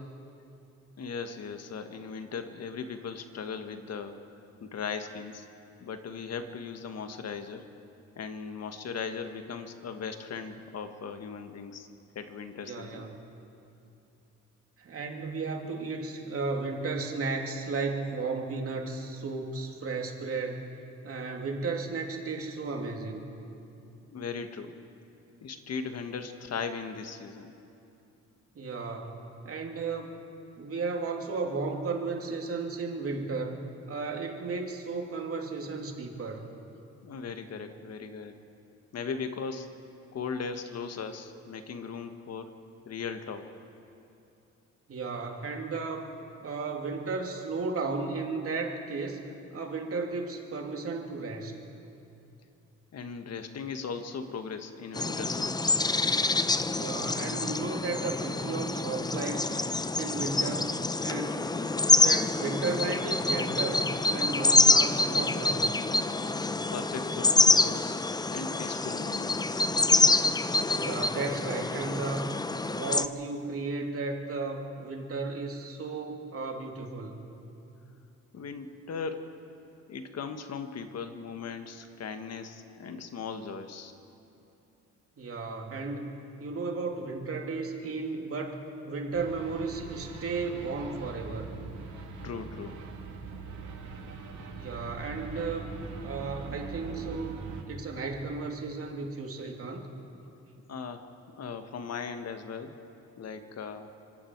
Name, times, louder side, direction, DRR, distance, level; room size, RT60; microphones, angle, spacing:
voice 1, 1.0-4.2 4.6-5.4 5.8-7.6 8.2-11.9 12.1-13.1 24.1-24.8 25.4-27.5 37.0-38.3 38.9-39.7 40.1-42.5 42.8-43.5 52.9-55.7 66.7-68.0 68.3-69.6 78.3-79.3 79.9-83.9 92.2-92.8 100.7-102.8 103.2-104.0, left 5 dB, 55° left, 7 dB, 1.6 m, -38 dB
voice 2, 12.7-13.1 14.8-20.7 21.0-23.3 28.5-30.1 30.6-33.6 33.9-36.5 44.9-46.1 46.4-51.6 56.8-59.5 60.0-61.5 61.9-65.8 70.8-72.3 72.7-77.2 85.2-86.1 86.4-88.6 88.8-91.5 94.5-95.7 96.0-99.9, right 3 dB, 50° right, 2 dB, 3.0 m, -34 dB
sound 1, 54.9-73.1, left 3 dB, 15° left, 0.6 m, -26 dB
sound 2, 89.1-97.6, right 4 dB, 70° right, 2.4 m, -42 dB
25.5 x 23.5 x 4.7 m, 2.7 s
cardioid pair, 90°, 30 cm